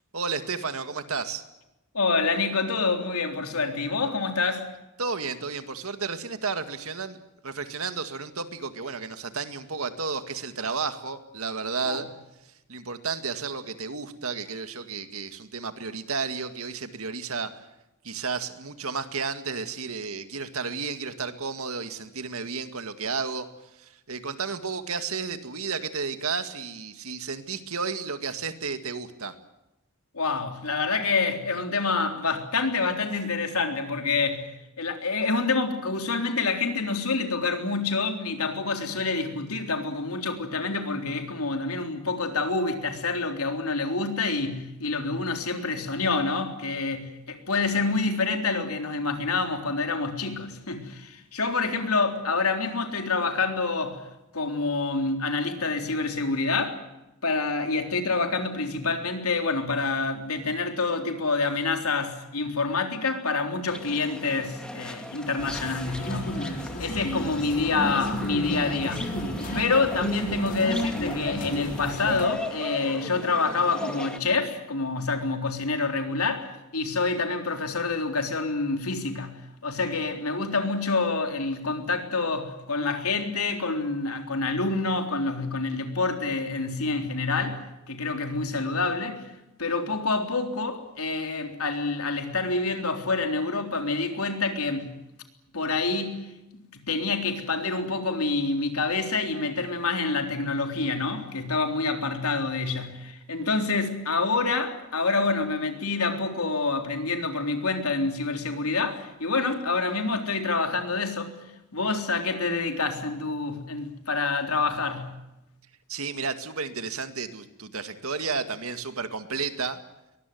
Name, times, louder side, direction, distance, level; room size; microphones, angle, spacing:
voice 1, 0.1-1.4 5.0-7.2 7.4-12.1 12.7-17.7 18.0-23.5 23.7-29.4 115.9-119.8, right 5 dB, 75° right, 2.1 m, -32 dB
voice 2, 1.9-4.7 11.9-12.0 30.1-54.1 54.3-56.8 57.2-66.4 66.8-69.2 69.5-89.3 89.6-95.0 95.5-96.3 96.5-111.3 111.7-115.2, left 3 dB, 85° left, 3.7 m, -27 dB
sound 1, 63.7-74.2, left 1 dB, 5° left, 2.4 m, -38 dB
sound 2, 65.4-72.3, equal, 40° left, 5.7 m, -32 dB
23.0 x 20.5 x 9.4 m
head